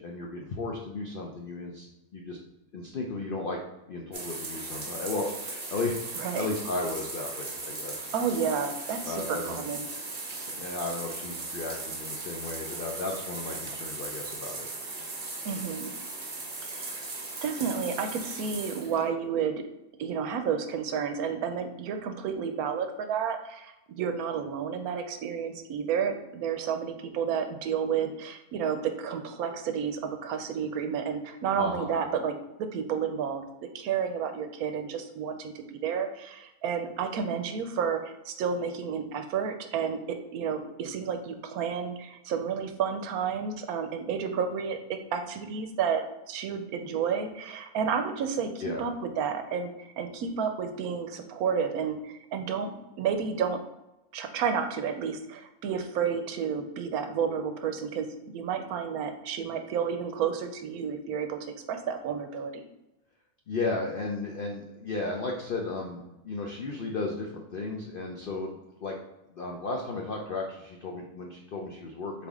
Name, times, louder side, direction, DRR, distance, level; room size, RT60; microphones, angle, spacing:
voice 1, 0.0-1.9 2.1-2.4 2.7-3.6 3.9-8.1 9.0-9.6 10.5-14.7 31.6-31.9 48.6-48.8 63.5-68.9 69.3-72.3, left 3 dB, 85° left, 0 dB, 0.4 m, -34 dB
sound 1, 4.1-19.1, right 3 dB, 40° right, 0.6 m, -38 dB
voice 2, 8.1-9.9 15.4-15.9 16.6-17.0 17.4-19.6 20.0-33.4 33.7-52.7 53.0-53.6 54.1-62.6, right 7 dB, 75° right, 7 dB, 1.0 m, -31 dB
4.2 x 3.4 x 3.5 m, 0.95 s
omnidirectional pair, 1.6 m